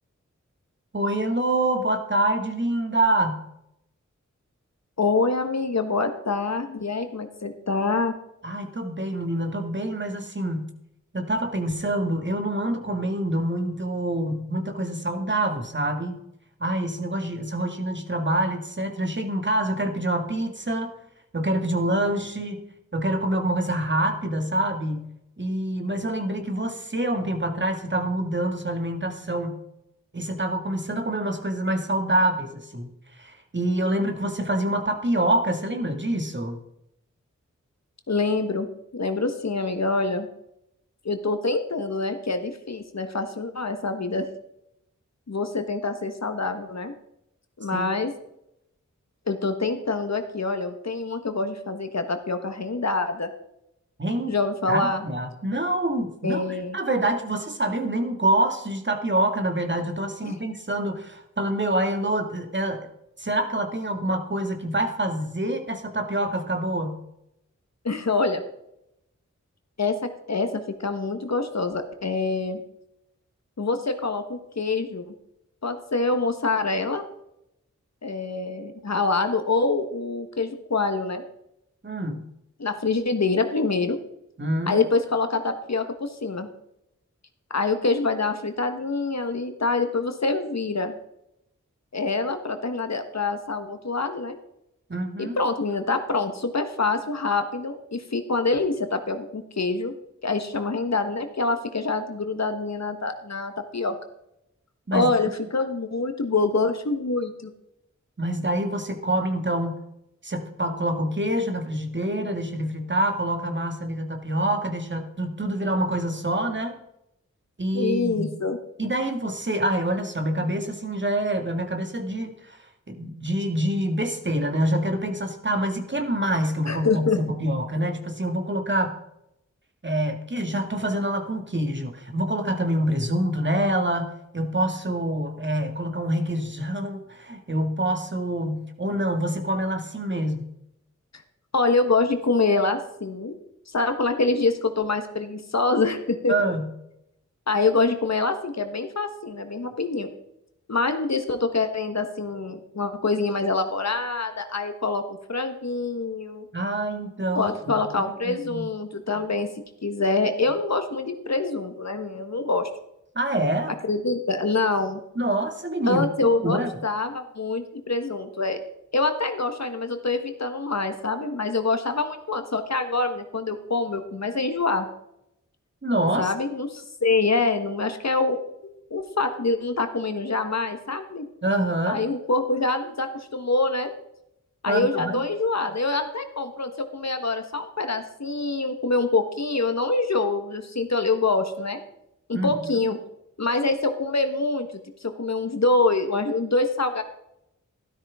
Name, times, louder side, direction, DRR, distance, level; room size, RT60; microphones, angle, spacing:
voice 1, 0.9-3.4 8.4-10.7 11.1-16.2 16.6-20.9 21.3-22.6 22.9-25.1 25.4-29.6 30.1-32.9 33.2-36.6 47.7-47.9 54.0-54.3 54.7-62.9 63.2-67.0 81.8-82.3 84.4-84.8 94.9-95.4 104.9-105.1 108.2-109.8 110.2-116.7 117.6-118.3 118.8-122.6 122.9-129.0 129.8-140.4 146.3-146.7 156.5-158.7 163.2-163.8 165.2-166.7 175.8-176.3 181.4-182.0 184.7-185.2 192.3-192.9, right 1 dB, 40° right, 5 dB, 2.1 m, -26 dB
voice 2, 5.0-8.1 38.1-38.7 38.9-40.3 41.0-44.3 45.3-46.9 47.6-48.1 49.3-53.3 54.3-55.0 56.2-56.8 60.2-60.3 67.8-68.4 69.8-72.6 73.6-75.0 75.6-77.0 78.0-81.2 82.6-84.0 84.7-86.5 87.5-90.9 91.9-94.4 95.2-99.9 100.2-104.0 104.9-107.5 117.7-118.6 126.7-127.2 141.5-143.4 143.7-146.3 147.5-150.1 150.7-156.4 157.3-159.5 159.8-162.7 163.8-165.0 165.9-168.6 168.9-174.9 176.2-181.3 181.8-183.9 184.6-191.8 192.3-193.0 193.4-194.7 195.0-197.0, left 3 dB, 60° left, 8 dB, 1.4 m, -25 dB
13.0 x 12.5 x 3.6 m, 0.80 s
cardioid pair, 40°, 30 cm